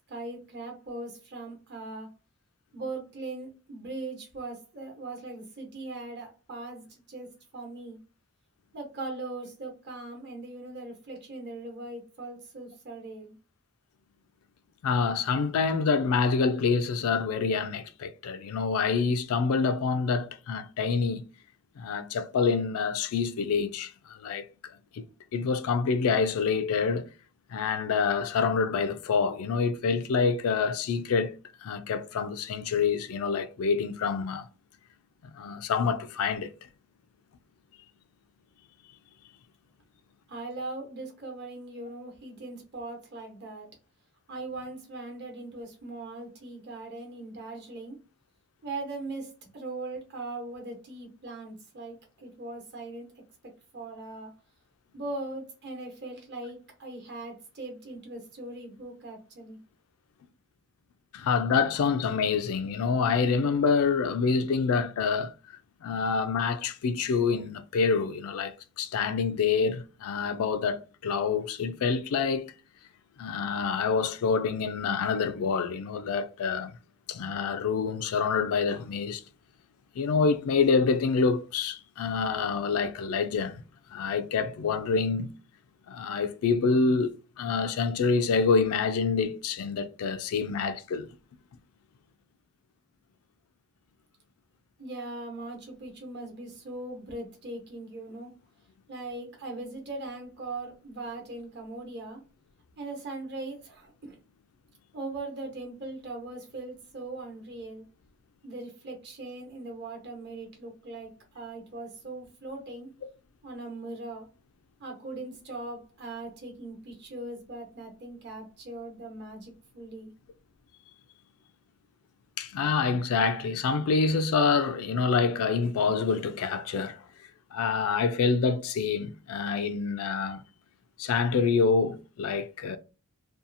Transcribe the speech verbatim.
skyscrapers from uh, Brooklyn Bridge was the, was like the city had passed just for me. The colors, the calm, and the you know the reflection in the river. It felt so surreal. Uh, sometimes that magical places are very unexpected. You know, I stumbled upon that uh, tiny uh, chapel in uh, Swiss village. Like it, it was completely isolated and uh, surrounded by the fog. You know, it felt like a secret uh, kept from the centuries. You know, like waiting from uh, uh, someone to find it. I love discovering, you know, hidden spots like that. I once wandered into a small tea garden in Darjeeling where the mist rolled over the tea plants like it was silent except for uh, birds, and I felt like I had stepped into a storybook actually. Uh, that sounds amazing. You know, I remember visiting that uh, uh, Machu Picchu in Peru. You know, like standing there uh, above that clouds. It felt like uh, I was floating in another world. You know, that uh, uh, room surrounded by that mist. You know, it made everything looks uh, like a legend. I kept wondering uh, if people uh, centuries ago imagined it in that uh, same magical. Yeah, Machu Picchu must be so breathtaking, you know. Like, I visited Angkor Wat in Cambodia, and the sunrise over the temple towers felt so unreal. The reflection in the water made it look like uh, it was so floating on a mirror. I couldn't stop uh, taking pictures, but nothing captured the magic fully. Ah, exactly. Some places are, you know, like uh, impossible to capture. Uh, I felt that same uh, in uh, Santorio, like uh,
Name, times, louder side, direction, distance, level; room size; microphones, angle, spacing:
voice 1, 0.1-2.1 2.7-8.0 8.7-13.4 40.3-43.7 44.3-48.0 48.6-53.2 53.7-54.3 54.9-59.6 94.8-98.3 98.9-102.2 102.8-104.2 104.9-107.8 108.4-111.1 111.3-112.9 113.4-114.3 114.8-120.1, right 2 dB, 50° right, 0.9 m, -40 dB
voice 2, 14.8-21.2 21.8-25.1 25.3-27.0 27.5-34.5 35.2-36.5 61.1-65.3 65.8-72.5 73.2-76.7 77.1-79.2 80.0-83.6 83.9-85.3 85.9-91.1 122.4-127.0 127.5-130.4 131.0-132.8, left 5 dB, 70° left, 0.3 m, -27 dB
2.8 x 2.3 x 2.5 m
head